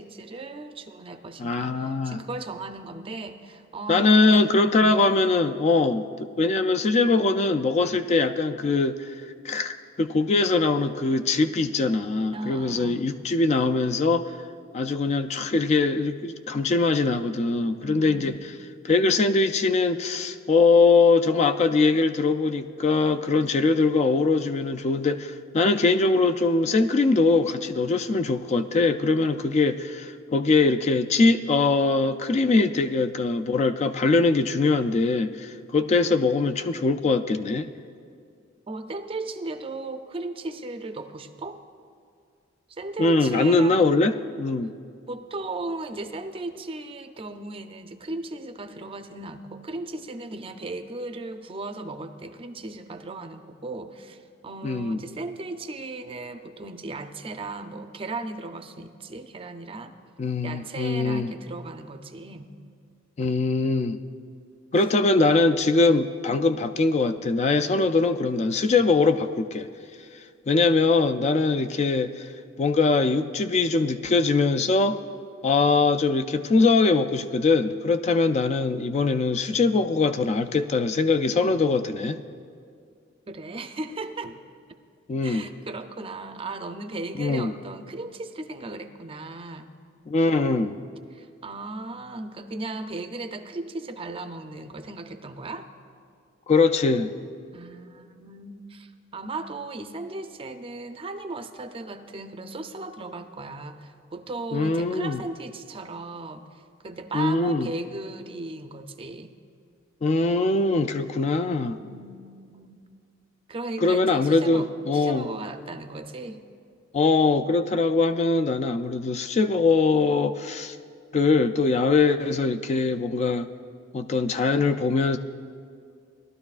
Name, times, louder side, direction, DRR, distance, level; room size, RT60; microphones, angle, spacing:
voice 1, 0.0-5.0 12.3-13.0 17.8-18.4 38.7-41.6 42.7-43.9 45.1-59.9 60.4-62.5 83.3-84.4 85.2-89.7 91.1-95.7 97.5-109.3 111.8-112.2 112.5-112.8 113.5-116.4, right 2 dB, 30° right, 8 dB, 0.5 m, -36 dB
voice 2, 1.4-2.2 3.9-9.2 9.4-14.3 14.7-18.3 18.8-37.7 43.0-44.1 44.4-44.7 54.6-55.0 60.2-61.3 63.2-64.0 64.7-69.7 70.1-72.3 72.6-75.0 75.4-82.2 85.1-85.5 87.2-87.5 90.1-90.8 96.5-97.1 104.5-105.2 107.1-107.7 110.0-111.8 113.8-115.3 116.9-120.8 121.1-123.5 123.9-125.2, left 3 dB, 35° left, 9 dB, 0.3 m, -22 dB
18.0 x 12.0 x 2.4 m, 2.3 s
head